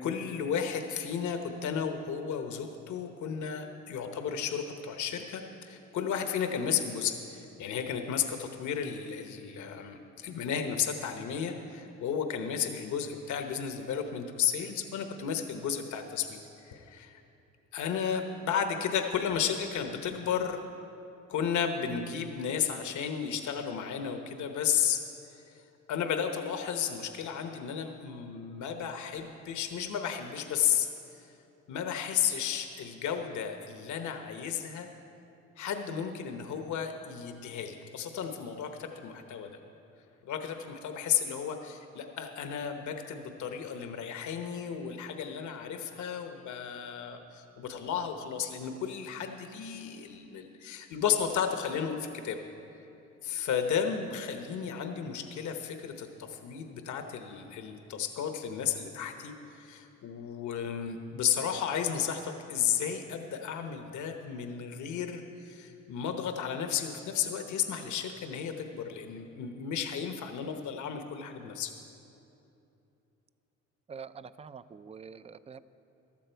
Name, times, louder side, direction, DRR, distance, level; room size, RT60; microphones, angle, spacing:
voice 1, 0.0-17.2 17.7-20.6 21.3-25.0 25.5-25.6 25.9-30.9 31.2-31.3 31.7-34.9 35.6-39.6 40.2-52.4 53.2-71.7, left 8 dB, 75° left, 6 dB, 0.9 m, -33 dB
voice 2, 73.9-75.6, right 6 dB, 20° right, 14 dB, 0.4 m, -45 dB
14.5 x 12.5 x 4.5 m, 2.8 s
cardioid pair, 90°, 30 cm